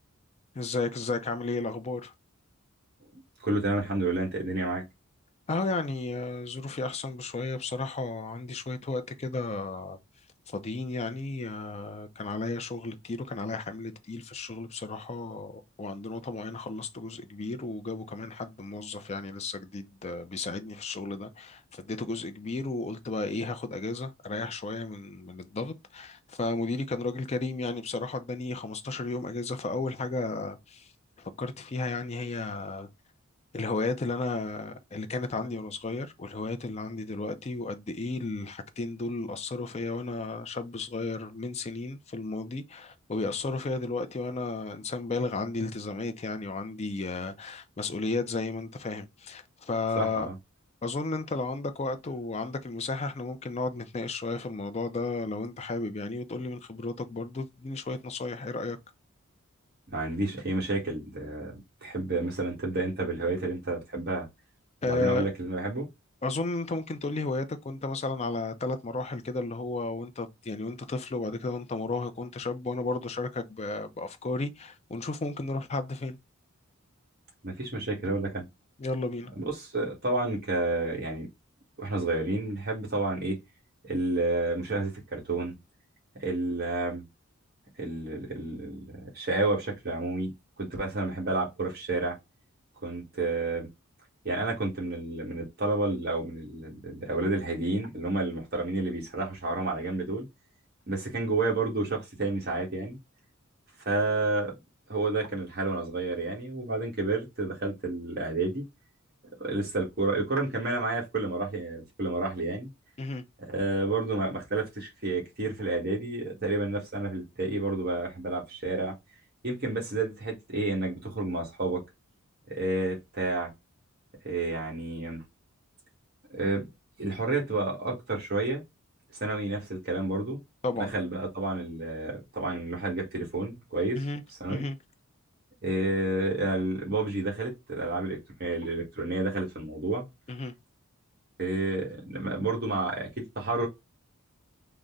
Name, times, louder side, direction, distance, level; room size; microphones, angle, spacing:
voice 1, 0.5-2.1 5.5-10.0 10.5-30.9 31.2-32.9 33.5-50.3 50.8-58.8 64.8-65.3 66.2-76.2 78.8-79.3 113.0-113.2 130.6-130.9 133.9-134.2 134.5-134.8 140.3-140.5, left 3 dB, 30° left, 0.4 m, -33 dB
voice 2, 3.1-4.8 49.9-50.3 59.9-64.3 64.8-65.8 77.4-78.5 79.4-81.3 81.8-83.4 83.8-85.6 86.2-87.0 87.8-90.3 90.6-92.1 92.8-93.7 94.2-100.3 100.9-103.0 103.8-104.5 104.9-108.6 109.4-112.7 113.5-118.9 119.4-121.8 122.5-123.5 124.2-125.2 126.3-126.7 127.0-128.6 129.2-130.4 130.9-134.0 134.4-134.6 135.6-140.0 141.4-143.7, right 2 dB, 45° right, 1.4 m, -30 dB
3.9 x 2.1 x 3.5 m
head